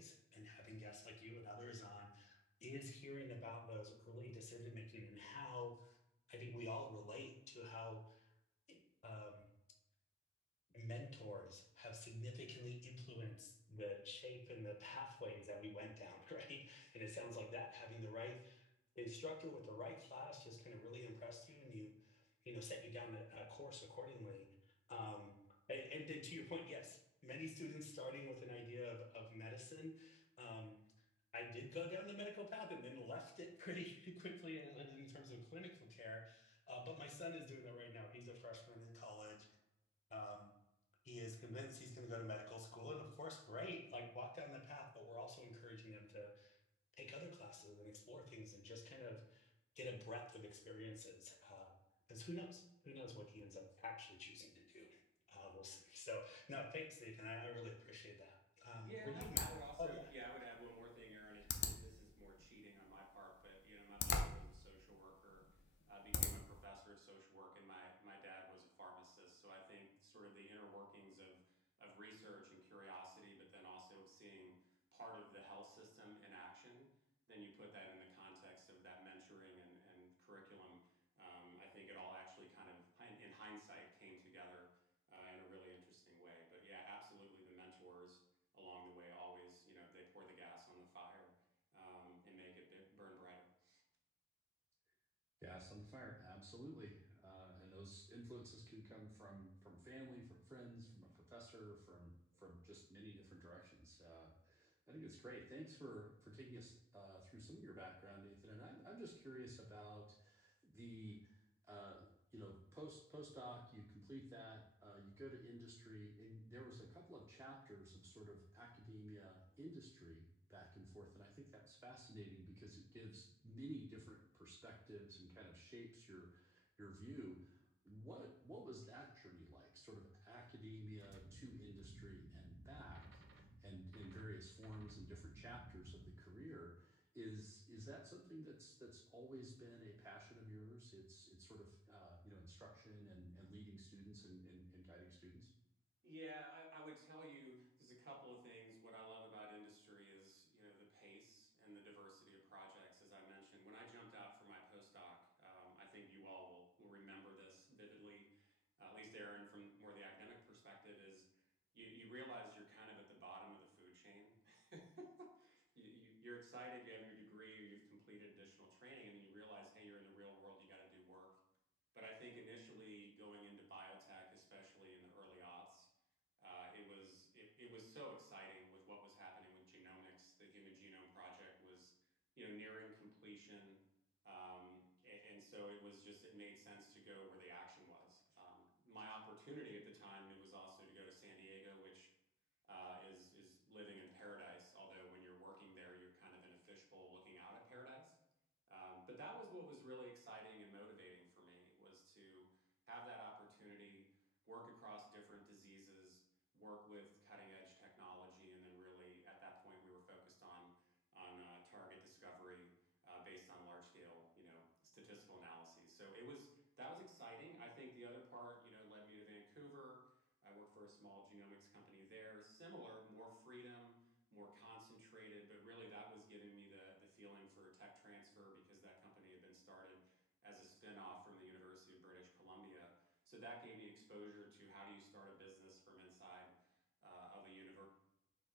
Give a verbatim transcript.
and having guests like you and others on is hearing about those early decision making and how I think we all relate to how um, mentors have significantly influenced the shape and the pathways that we went down, right? And it sounds like that having the right instructor with the right class just kind of really impressed you, and you, you know, set you down a, a course accordingly. Um, and, and then to your point, yes, many students starting with an idea of, of medicine. Um, I did go down the medical path and then left it pretty quickly in, in terms of clinical care. Uh, but my son is doing that right now. He's a freshman in college. Um, he is convinced he's going to go to medical school, and of course, great, like walk down the path, but we're also encouraging him to take other classes and explore things and just kind of get a breadth of experiences. Because uh, who knows? Who knows what he ends up actually choosing to do? Uh, we'll see. So, no, thanks, Nathan. I, I really appreciate that. Um, yeah, I would also, oh, yeah. yeah, I would add one more thing, Aaron. It, this is more cheating on my part, but you know, my mom was a social worker. I became a professor of social work, and my, my dad was a pharmacist. So I think sort of the inner workings of, of research and curiosity, but then also seeing part of the health system in action, then you put that in the context of that mentoring and, and curriculum. Um, I think it all actually kind of, in hindsight, came together uh, in a really interesting way. But yeah, absolutely the mentors along the way always, you know, they pour the gas on the fire um, and make it burn brighter. Gas on the fire, absolutely. Uh, and those influences can come from from family, from friends, from a professor, from from just many different directions. Uh, I think it's great. Thanks for for taking us uh, through some of your background, Nathan. And I'm I'm just curious about the uh, you know post postdoc. You complete that, uh, you go to industry, and there was a couple of chapters of sort of academia industry back and forth, and I think that's fascinating because it gives many different perspectives and kind of shapes your your view. What what was that journey like, sort of academia to industry and back, and in various forms and different chapters of the career? Is is that something that's that's always been a passion of yours? It's it's sort of uh, you know instruction and, and leading students and, and, and guiding students? Yeah, I, I would tell you there's a couple of things. What I love about industry is, you know, the pace and the diversity of projects. As I mentioned, when I jumped out for my postdoc, um, I think you all will, will remember this vividly, uh, at least Aaron, from more the academic perspective, is you, you realize you're kind of at the bottom of the food chain. you, you, you're excited, you have your degree, or you've completed additional training, and then you realize, hey, you're in the real world, you got to do work. But I think initially going into biotech, especially in the early aughts, uh, it was it, it was so exciting with what was happening with genomics. The Human Genome Project was, you know, nearing completion, um, and, and so it was just it made sense to go where the action was. Um, my opportunity at the time, it was also to go to San Diego, which uh, is is living in paradise. Although when you're working there, you're kind of in a fishbowl looking out at paradise. Um, but that was what was really exciting and motivating for me, was to have that opportunity, work across different diseases, work with cutting edge technology, and then really at that point we were focused on, on uh, target discovery uh, based on large scale, you know, statistical analyses. So it was, that was exciting. I think the other part, you know, led me to Vancouver. I worked for a small genomics company there, similar, more freedom, more concentrated, but really that was giving me the, the feeling for tech transfer because that company had been started as a spin-off from the University of British Columbia. So that gave me exposure to how do you start a business from inside uh, of a univer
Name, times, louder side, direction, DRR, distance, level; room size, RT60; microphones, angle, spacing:
voice 1, 0.0-6.0 6.3-8.3 8.7-9.5 10.7-18.7 19.0-24.5 24.9-25.4 25.7-30.8 31.3-39.5 40.1-40.5 41.0-46.6 47.0-49.5 49.8-51.8 52.1-55.0 55.3-59.5 59.8-60.1 61.5-61.6, left 2 dB, 40° left, 3 dB, 0.6 m, -51 dB
voice 2, 58.8-65.5 65.9-74.6 74.9-76.9 77.3-84.7 85.1-88.2 88.5-91.3 91.7-93.8 102.3-102.4 146.0-161.3 161.7-171.4 171.9-175.9 176.4-181.9 182.4-183.8 184.2-192.1 192.7-198.2 198.7-204.1 204.4-206.2 206.5-210.7 211.1-212.7 213.0-220.0 220.4-224.0 224.3-236.7 237.0-237.9, right 1 dB, 65° right, -1 dB, 1.1 m, -58 dB
sound 1, 59.2-66.6, left 5 dB, 90° left, 0.5 m, -46 dB
voice 3, 95.4-145.5, right 1 dB, 15° right, -2 dB, 0.4 m, -56 dB
sound 2, 131.0-136.1, right 1 dB, 80° right, 0.6 m, -60 dB
4.3 x 2.6 x 3.9 m, 0.78 s
head